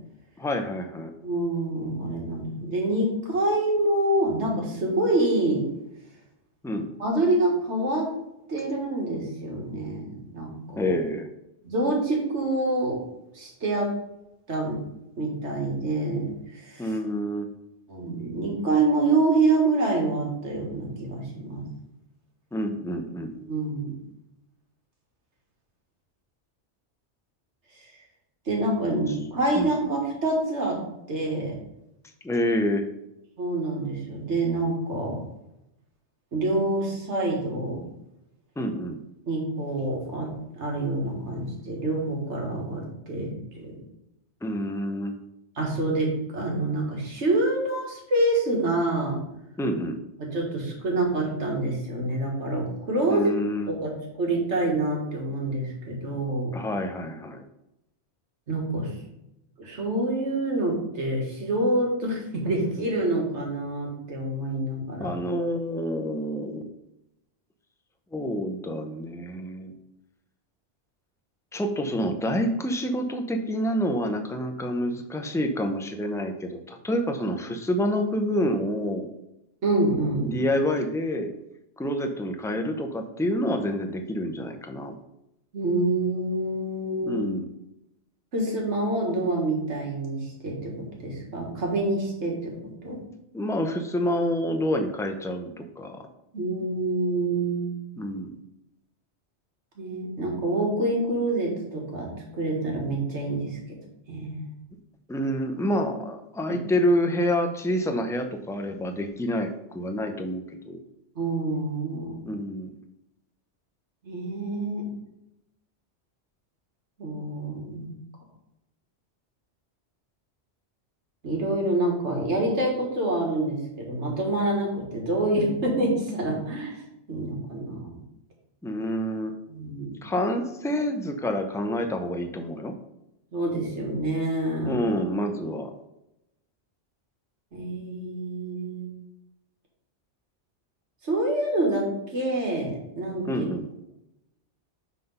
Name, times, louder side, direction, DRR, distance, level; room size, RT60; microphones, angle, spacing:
voice 1, 0.4-1.1 6.6-6.9 10.8-11.3 16.8-17.5 22.5-23.3 29.1-29.2 29.5-29.7 32.2-32.9 38.6-39.0 44.4-45.2 49.6-50.0 53.1-53.7 56.5-57.4 65.0-66.7 68.1-69.7 71.5-79.1 80.2-81.3 81.8-84.9 87.0-87.5 93.3-96.1 98.0-98.3 105.1-110.8 112.2-112.7 128.6-129.4 130.0-132.8 134.6-135.7 143.2-143.7, equal, 5° left, 5 dB, 0.3 m, -28 dB
voice 2, 1.2-5.7 7.0-8.1 8.5-10.9 11.6-13.0 13.3-13.9 14.5-14.8 15.2-17.0 17.9-21.7 23.3-23.9 28.5-30.8 31.1-31.6 33.4-35.2 36.3-37.8 39.3-40.3 40.6-43.8 45.6-49.2 50.2-53.3 53.7-53.9 54.2-56.5 58.5-59.0 59.6-65.2 79.6-80.4 85.5-87.3 88.3-93.0 96.3-97.8 99.8-103.6 104.1-104.5 105.8-105.9 111.2-112.2 114.0-114.9 117.0-118.0 121.2-126.8 127.1-128.0 129.5-130.0 133.3-134.8 137.5-139.0 141.0-143.5, right 2 dB, 80° right, -1 dB, 1.9 m, -27 dB
5.8 x 3.8 x 5.4 m, 0.87 s
omnidirectional pair, 1.2 m